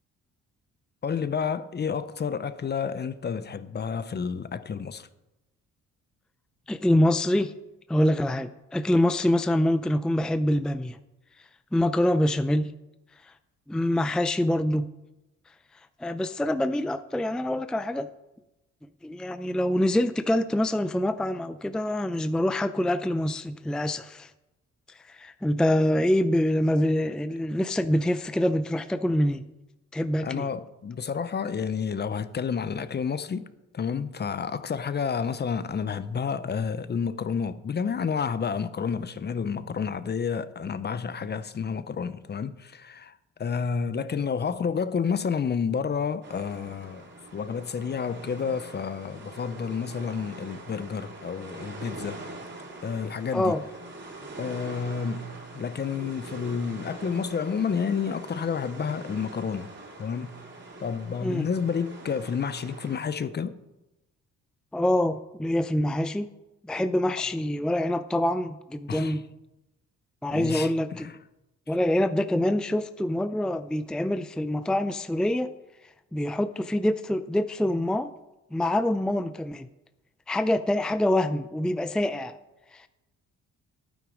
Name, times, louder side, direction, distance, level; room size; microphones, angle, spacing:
voice 1, 1.0-5.1 30.2-43.1 43.4-52.2 52.8-53.6 54.4-59.7 60.0-60.4 60.8-63.6 67.2-67.3 68.9-69.2 70.3-71.2, left 6 dB, 35° left, 0.7 m, -30 dB
voice 2, 6.7-7.5 7.9-11.0 11.7-12.7 13.7-14.9 16.0-18.1 19.0-24.3 24.9-29.4 29.9-30.5 53.3-53.6 61.2-61.5 64.7-66.3 66.7-69.2 70.2-71.1 71.7-75.5 76.1-78.1 78.5-79.7 80.3-82.4 82.7-82.9, left 1 dB, 5° left, 0.4 m, -25 dB
Waves on shore from pier of lake maggiore, 46.2-63.0, right 2 dB, 40° right, 3.0 m, -43 dB
11.5 x 9.3 x 4.9 m
cardioid pair, 90°, 30 cm